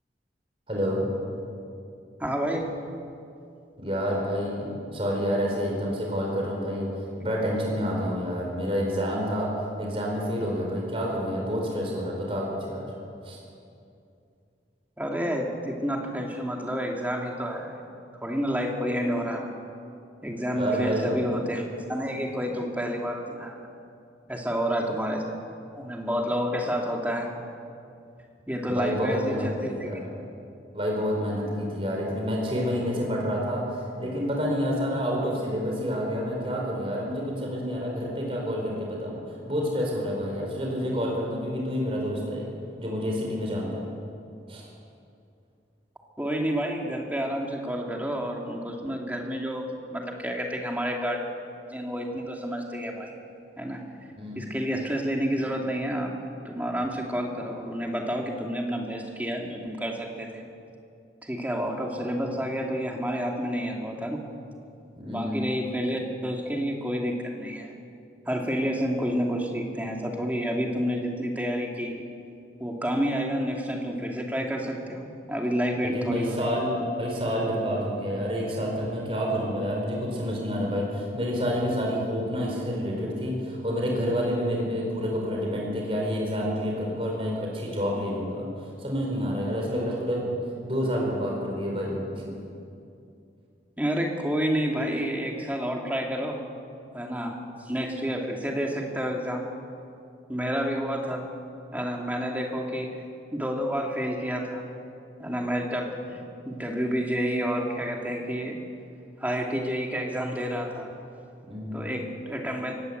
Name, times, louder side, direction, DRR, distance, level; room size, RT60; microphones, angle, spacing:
voice 1, 0.7-1.0 3.8-9.5 9.8-12.9 13.2-13.4 20.5-21.3 28.6-30.1 30.7-42.4 42.8-43.8 44.5-44.7 54.2-54.5 65.0-65.5 75.8-88.5 88.8-92.3 111.5-111.9, equal, 30° right, -1 dB, 4.5 m, -28 dB
voice 2, 2.2-2.7 15.0-19.5 20.2-21.6 21.9-23.6 24.3-25.4 25.8-27.3 28.5-30.0 46.2-51.2 51.7-53.1 53.6-53.8 54.3-56.2 56.4-60.4 61.2-64.2 65.1-67.8 68.3-72.0 72.6-76.5 93.8-96.4 96.9-97.4 97.7-99.5 100.3-101.3 101.7-102.9 103.3-104.6 105.2-106.2 106.4-108.6 109.2-110.9 111.7-112.7, equal, 10° right, 0 dB, 2.6 m, -29 dB
24.0 x 18.5 x 8.1 m, 2.5 s
head